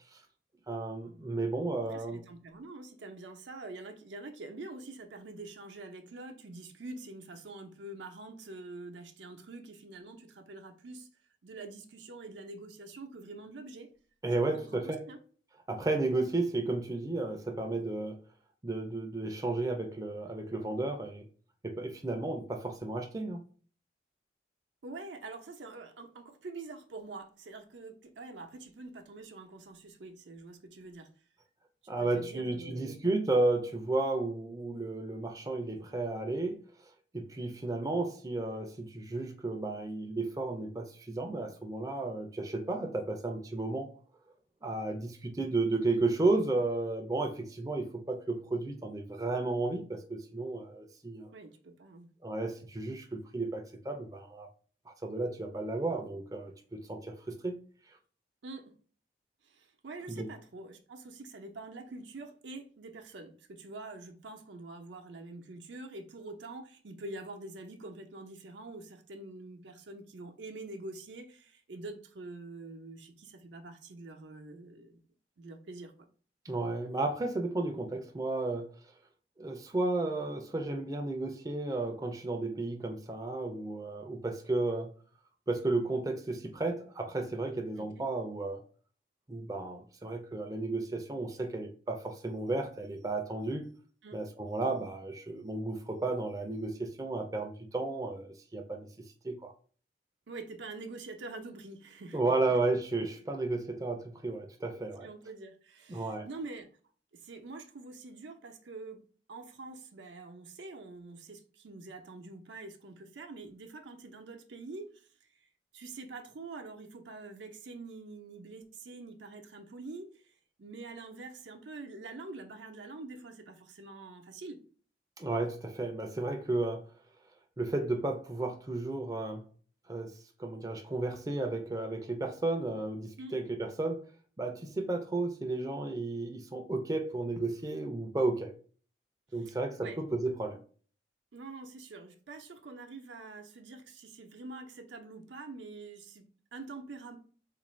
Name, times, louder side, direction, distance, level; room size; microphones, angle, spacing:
voice 1, 0.7-2.2 14.2-15.0 15.7-18.2 18.6-21.3 21.6-23.4 31.9-36.6 37.1-43.9 44.6-51.3 52.2-54.5 54.9-57.6 57.9-58.0 60.1-60.3 76.4-78.7 79.4-84.9 85.5-88.6 89.3-93.7 94.1-99.5 102.1-105.1 105.9-106.3 125.2-126.9 127.6-129.5 129.9-134.0 134.4-138.5 139.3-140.6, right 2 dB, 20° right, 0.4 m, -33 dB
voice 2, 1.9-11.1 11.4-13.9 14.5-15.2 24.8-31.1 31.8-33.0 51.3-52.1 58.4-58.7 59.4-75.0 75.4-75.9 87.8-88.1 94.0-94.2 100.3-102.3 104.7-106.7 107.1-115.1 115.7-120.2 120.6-124.6 133.2-133.4 139.8-140.0 141.3-147.2, right 3 dB, 90° right, 0.6 m, -46 dB
3.8 x 2.5 x 3.0 m
head